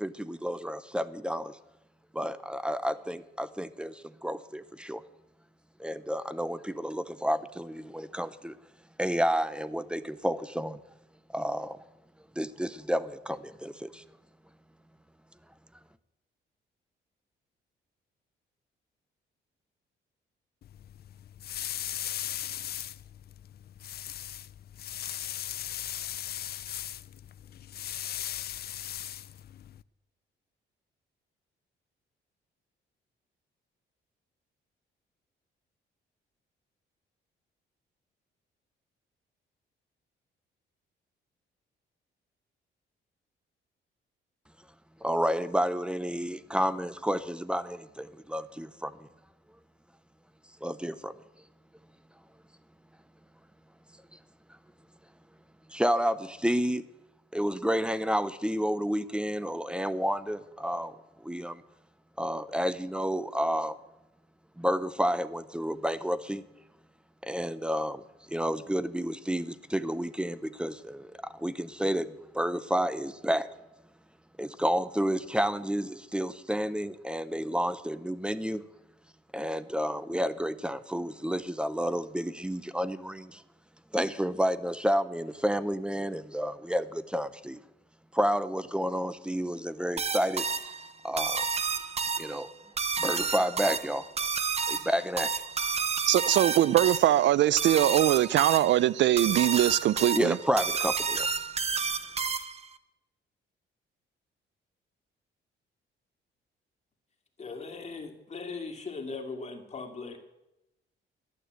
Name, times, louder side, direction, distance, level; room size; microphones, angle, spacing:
voice 1, 0.0-1.6 2.1-5.0 5.8-8.6 9.0-10.8 11.3-11.8 12.4-14.0 45.0-49.1 50.6-51.2 55.7-56.8 57.3-61.6 62.2-63.8 64.6-66.4 67.2-68.0 68.3-73.5 74.4-78.6 79.3-83.4 83.9-87.6 88.1-90.4 91.0-91.5 92.2-92.5 93.0-94.1 94.7-95.4 100.2-101.3, equal, 5° right, 0.7 m, -30 dB
sound 1, 20.6-29.8, left 11 dB, 50° left, 0.5 m, -38 dB
sound 2, 90.0-102.7, right 5 dB, 30° right, 0.9 m, -31 dB
voice 2, 96.1-100.4, right 13 dB, 70° right, 0.5 m, -22 dB
voice 3, 107.4-110.2, left 4 dB, 35° left, 2.4 m, -39 dB
12.0 x 9.4 x 7.8 m
cardioid pair, 90°, 20 cm